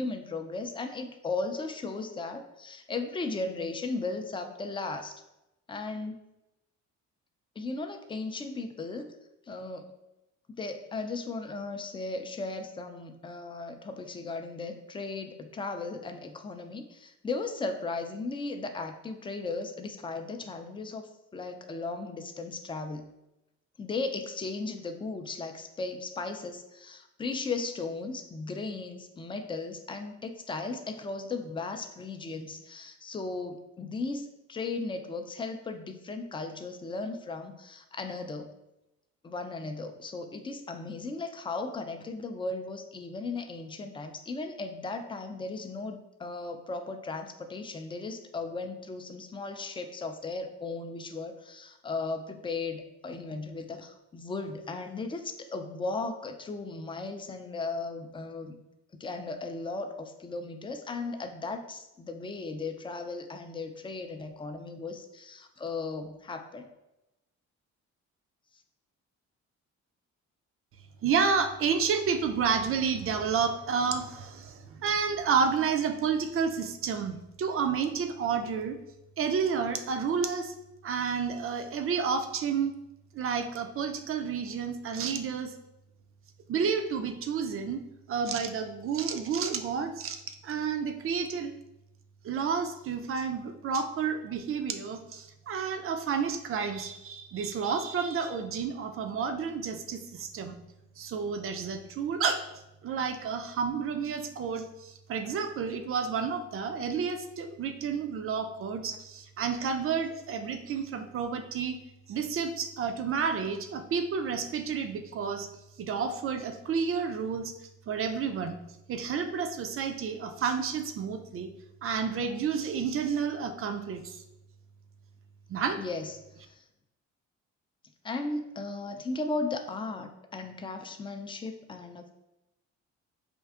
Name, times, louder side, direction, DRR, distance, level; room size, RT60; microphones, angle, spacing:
voice 1, 0.0-5.2 5.7-6.2 7.6-9.1 9.5-9.9 10.6-23.1 23.8-38.5 39.2-58.6 59.0-66.7 125.8-126.6 128.0-132.1, left 3 dB, 15° left, 6 dB, 0.3 m, -36 dB
voice 2, 71.0-78.8 79.2-80.5 80.8-82.7 83.1-85.5 86.5-87.8 88.1-91.5 92.2-100.6 101.0-102.4 102.8-111.8 112.1-115.5 115.8-117.5 117.9-118.6 118.9-121.5 121.8-124.2 125.5-125.8, right 6 dB, 45° right, 7 dB, 0.4 m, -30 dB
4.4 x 2.4 x 2.4 m, 0.91 s
cardioid pair, 90°, 30 cm